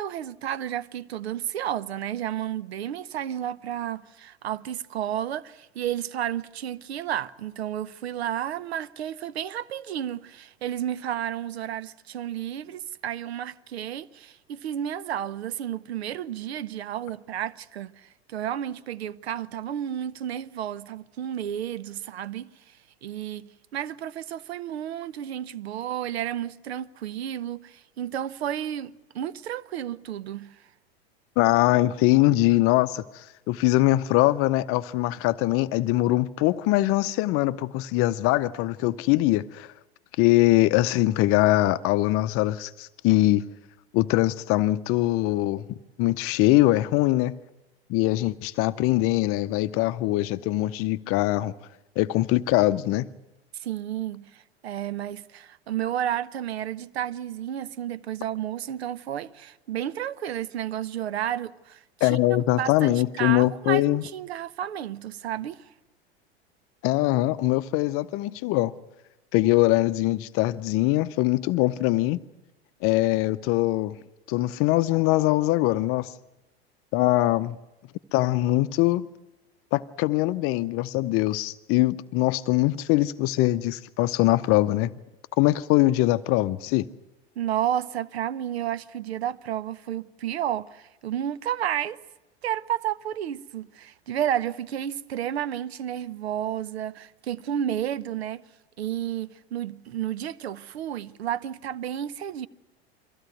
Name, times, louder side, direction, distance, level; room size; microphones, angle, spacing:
voice 1, 0.0-30.6 53.5-62.2 62.5-65.7 87.4-92.0 92.4-98.4 98.8-102.5, right 10 dB, 75° right, 0.8 m, -32 dB
voice 2, 31.4-39.7 40.2-43.5 43.9-45.7 46.0-47.4 47.9-51.5 52.0-53.1 62.0-64.0 66.8-68.7 69.3-72.2 72.8-73.9 74.3-76.1 76.9-77.6 78.1-79.1 79.7-84.9 85.4-86.9, left 17 dB, 45° left, 0.7 m, -22 dB
23.5 x 15.5 x 9.2 m
hypercardioid pair, 90°, 32 cm